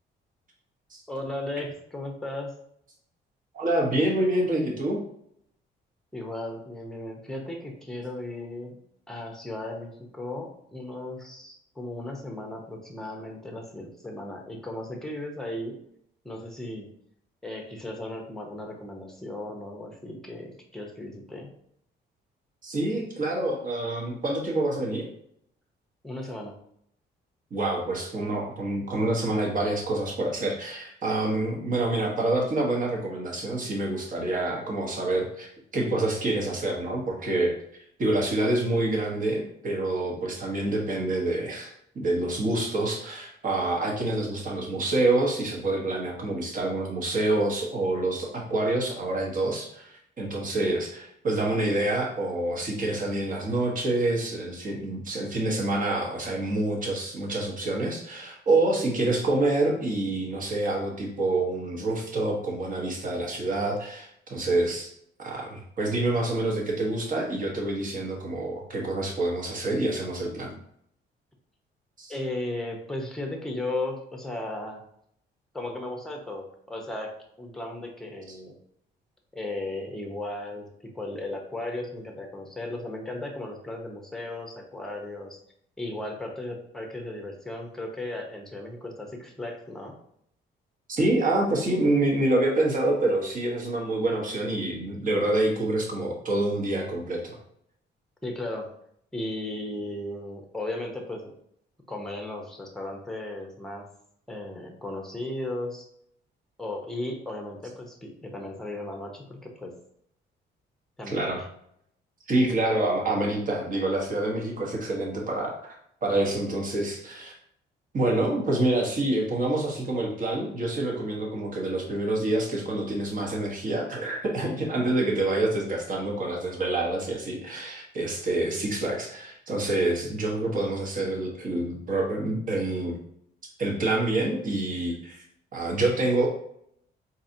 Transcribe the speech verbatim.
Hola Alex, ¿cómo estás? Hola, bien, muy bien, Rey. ¿Y tú? Igual, bien, bien, bien. Fíjate que quiero ir a Ciudad de México unos, como una semana aproximadamente la siguiente semana. Y como sé que vives ahí, no sé si eh, quisieras saber como alguna recomendación o algo así que, que quieras que visite. Sí, claro. Am, ¿cuánto tiempo vas a venir? Una semana. Wow, pues uno, con, con una semana hay varias cosas por hacer. Am, bueno, mira, para darte una buena recomendación, sí me gustaría como saber qué cosas quieres hacer, ¿no? Porque, digo, la ciudad es muy grande, pero pues también depende de, de los gustos. Ah, hay quienes les gustan los museos y se puede planear como visitar algunos museos o los acuarios, ahora hay dos. Entonces, pues dame una idea, o si quieres salir en las noches, el fin, el fin de semana, o sea, hay muchas, muchas opciones. O si quieres comer y, no sé, algo tipo un rooftop con buena vista de la ciudad. Entonces, ah, pues dime más o menos de qué te gusta y yo te voy diciendo como qué cosas podemos hacer y hacemos el plan. Eh, pues fíjate que yo, o sea, como que me gusta de todo. O sea, un plan de que Eh, igual, tipo el, el acuario, sí me encantaría conocerlo. O sea, me encanta como los planes de museos, acuarios, e igual partes, parques de diversión. Creo que en Ciudad de México está Six Flags, ¿no? Sí, ah, pues sí, ni, ni lo había pensado, pero sí, esa es una muy buena opción y de verdad ahí cubres como todo un día completo. Sí, claro. Y obviamente, pues, comer en los restaurantes más eh, conocidos. O, y obviamente, pues, pi- que también salir en la noche porque, pues, se amerita. Claro. Sí, claro, a- amerita. Digo, la Ciudad de México es excelente para, para eso. Entonces, bueno, pues mira, sí, eh, pongamos así como el plan. Yo sí recomiendo como que de los primeros días, que es cuando tienes más energía, antes de que te vayas desgastando con las desveladas y así, este, Six Flags. Entonces, yo creo que podemos hacer el, el, pro- el- el plan bien y ah, yo tengo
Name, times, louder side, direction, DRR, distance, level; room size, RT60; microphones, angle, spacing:
voice 1, 1.1-2.5 6.1-8.8 9.1-15.8 16.2-16.9 17.4-21.5 26.0-26.5 72.1-74.8 75.5-78.6 79.3-80.7 80.9-85.4 85.8-90.0 98.2-98.7 99.1-101.3 101.9-103.9 104.3-105.9 106.6-109.7 111.0-111.5, left 1 dB, ahead, 2 dB, 0.8 m, -36 dB
voice 2, 3.5-5.0 22.6-25.1 27.5-37.5 38.0-64.9 65.2-70.5 72.0-72.1 78.3-78.4 90.9-97.4 111.1-111.4 112.3-117.3 117.9-133.0 133.6-135.2 135.5-136.3, right 2 dB, 40° right, -1 dB, 1.2 m, -27 dB
3.9 x 2.7 x 2.7 m, 0.70 s
cardioid pair, 90°, 20 cm